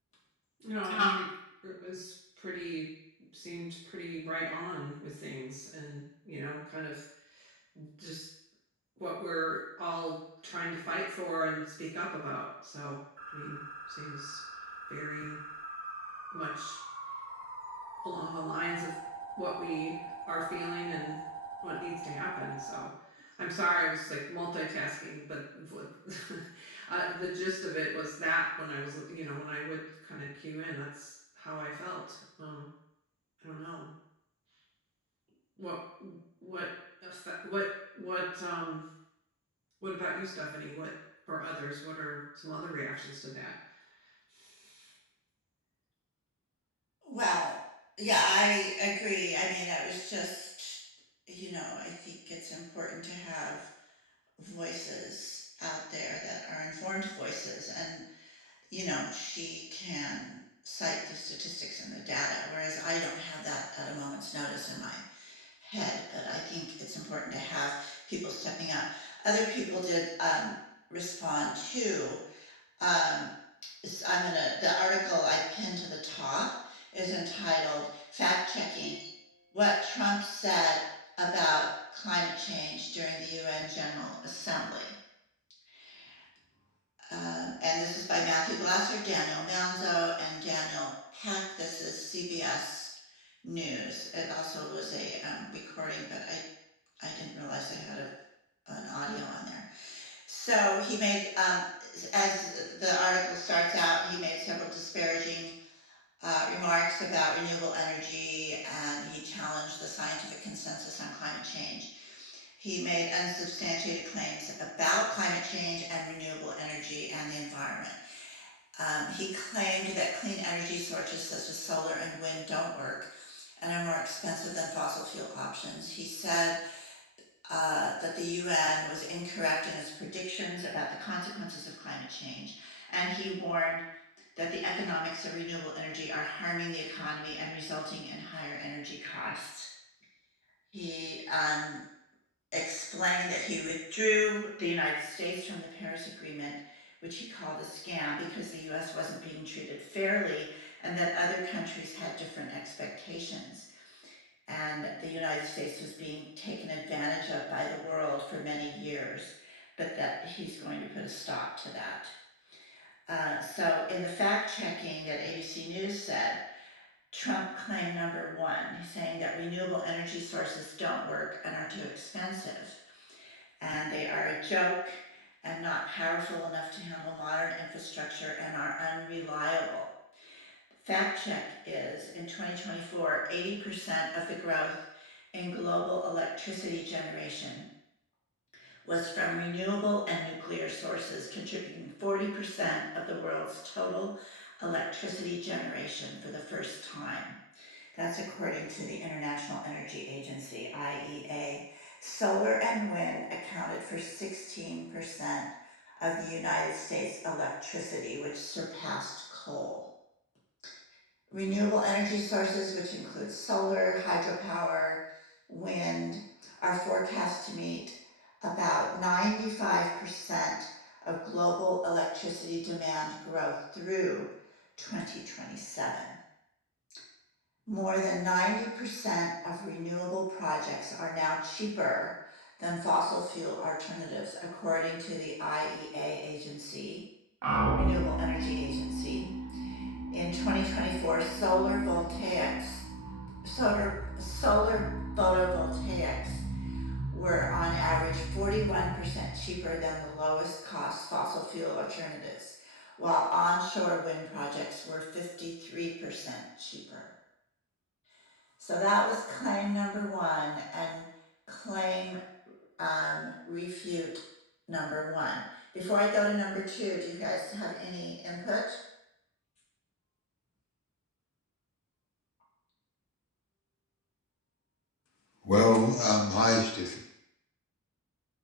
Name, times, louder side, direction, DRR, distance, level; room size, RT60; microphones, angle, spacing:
voice 1, 0.6-1.2 1.6-2.9 3.3-7.0 7.3-8.3 9.0-10.2 10.4-13.0 13.3-13.6 13.9-14.4 14.9-15.4 16.3-16.8 18.0-18.9 19.4-20.0 20.3-21.2 21.6-32.7 33.4-33.9 35.6-35.7 36.0-36.7 37.0-37.6 37.9-38.8 39.8-40.9 41.3-43.5 44.3-44.9, right 1 dB, 30° right, -8 dB, 0.5 m, -38 dB
sound 1, 13.2-22.8, right 3 dB, 45° right, 1.1 m, -43 dB
voice 2, 47.0-47.6 48.0-50.8 51.3-53.7 54.4-60.4 60.6-70.5 70.9-73.3 73.6-79.1 79.5-80.8 81.2-81.7 81.9-84.9 85.7-86.2 87.1-92.9 93.4-96.4 97.0-98.1 98.7-127.0 127.5-134.0 134.4-139.7 140.7-141.8 142.5-154.2 154.5-162.1 162.5-166.9 167.1-179.9 180.1-180.6 180.8-187.6 188.5-209.8 210.6-210.8 211.3-215.0 215.5-217.8 218.2-224.3 224.8-226.1 227.7-237.0 237.5-239.3 239.5-242.8 243.4-243.9 244.2-244.8 245.2-257.0 258.6-261.0 261.5-262.2 262.8-264.1 264.7-268.8, left 1 dB, 30° left, -6 dB, 0.7 m, -33 dB
sound 2, 237.4-250.3, right 2 dB, 80° right, 0.5 m, -35 dB
voice 3, 275.4-277.0, left 2 dB, 70° left, 2 dB, 0.4 m, -25 dB
2.4 x 2.2 x 2.5 m, 0.77 s
head